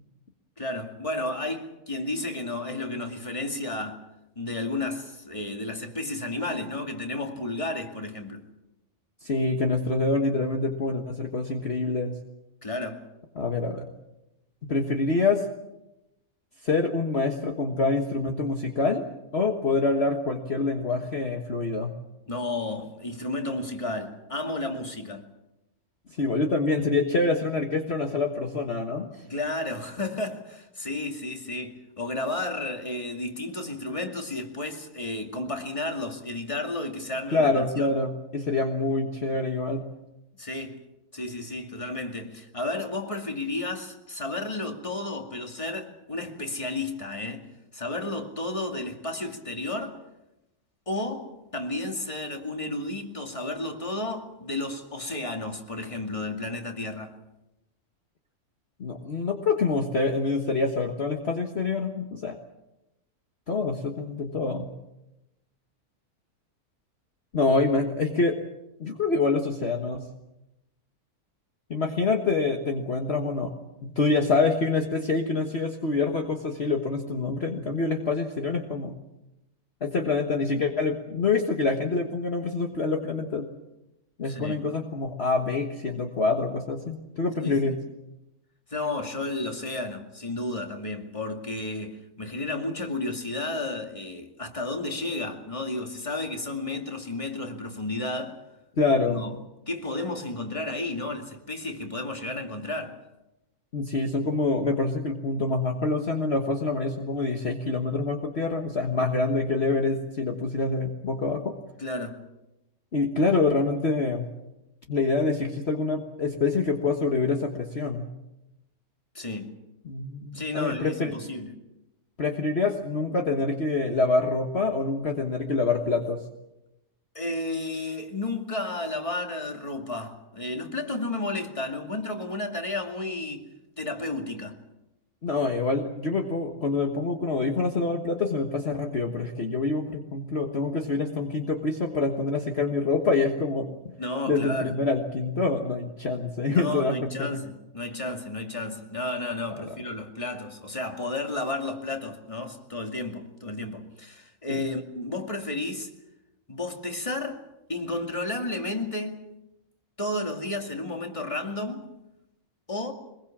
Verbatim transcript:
Claro, bueno, hay quien dice que no es lo que nos diferencia de algunas eh, de las especies animales, ¿no? Que tenemos pulgares, por ejemplo. Sí, que nuestros dedos literalmente pueden hacer cosas increíbles. Claro. A ver, a ver. ¿Preferirías ser un maestro con cada instrumento musical o poder hablar cualquier lenguaje fluido? No, instrumento musical. Amo la música. Sí, bueno, yo también. Sería chévere hacer una orquesta en una sola persona, ¿no? Claro. Sí, sí, sí. O grabar eh, distintos instrumentos y después eh, compaginarlos, editarlo y que se arme una Claro, canción. claro. Y sería muy chévere igual. Sí, sí, sí, sí, totalmente. A ver, vos preferirías saberlo todo, pero ser un especialista, ¿eh? Saberlo todo del espacio exterior o también ser un erudito, saberlo todo de los océanos, por ejemplo, del planeta Tierra. No, no creo que me gustaría, me gustaría saber todo el espacio exterior. O sea, todo, absolutamente todo. No, ima- es que yo creo que igual los océanos. Imagínate, te encuentras, bueno, tú ya sabes que hay una especie ahí que no ha sido descubierta, cosas así, le pones tu nombre. En cambio, el espacio exterior es como, a este planeta ni siquiera, le- no he visto que la gente le ponga nombres a sus pla- a los planetas. Les ponen Sí, cosas como A, B, ciento cuatro, cosas así. ¿Tú qué sí, sí. preferirías? No, yo el océano, sin duda también, porque me genera mucha curiosidad eh, hasta dónde llega, ¿no? Digo, se sabe que son metros y metros de profundidad, Claro, pero ¿qué podemos encontrar ahí, ¿no? Las especies que podemos llegar a encontrar. sí, son como, me parece que el punto más bajo del océano, en la fase de la María, son como dieciséis kilómetros bajo tierra, o sea, es más grande que el Everest si lo pusieras de boca abajo. Claro, Y claro, realmente la idea de si existe alguna especie que pueda sobrevivir a esa presión. sí. Sí, A no, ver, es prefer- imposible. ¿preferirías nunca tener que lavar ropa o nunca tener que lavar platos? Eh, nunca lavar ropa. Eh, los platos no me molestan, lo encuentro como una tarea muy terapéutica. No, igual, yo me pongo, cuando me pongo con audífonos a lavar platos se me pasa rápido, pero es que yo vivo, por ejemplo, tengo que subir hasta un quinto piso para poner a secar mi ropa y es como No, desde el claro. primer al quinto, no hay chance, eso No, no da hay chance, flojera. no hay chance, no hay chance. No, no, no, prefiero los platos. O sea, poder lavar los platos, ¿no? Todo el tiempo, todo el tiempo. Eh, Sí. ¿vos preferís bostezar incontrolablemente todos los días en un momento random o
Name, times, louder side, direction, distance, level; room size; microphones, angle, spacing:
voice 1, 0.6-4.0 4.4-8.4 12.6-13.0 22.3-25.3 29.2-37.9 40.4-40.8 41.1-50.0 50.9-57.1 84.3-84.6 87.4-87.8 88.7-98.4 99.1-99.4 99.7-103.0 111.8-112.2 119.1-119.5 120.3-121.6 127.1-133.5 133.8-134.5 144.0-144.8 146.5-155.9 156.5-159.3 160.0-161.9 162.7-162.9, left 2 dB, 20° left, 2.3 m, -32 dB
voice 2, 9.2-12.2 13.4-13.9 14.6-15.5 16.6-19.0 19.3-21.9 26.1-29.2 37.3-39.8 58.8-62.4 63.5-64.7 67.3-68.4 68.8-70.1 71.7-73.5 73.8-78.9 79.8-83.5 84.2-87.8 98.8-99.2 103.7-111.5 112.9-114.3 114.9-118.1 119.9-121.1 122.2-126.2 135.2-143.9 144.3-147.4 149.7-149.8 154.5-154.7, left 3 dB, 45° left, 1.6 m, -26 dB
23.5 x 21.5 x 7.3 m
omnidirectional pair, 1.6 m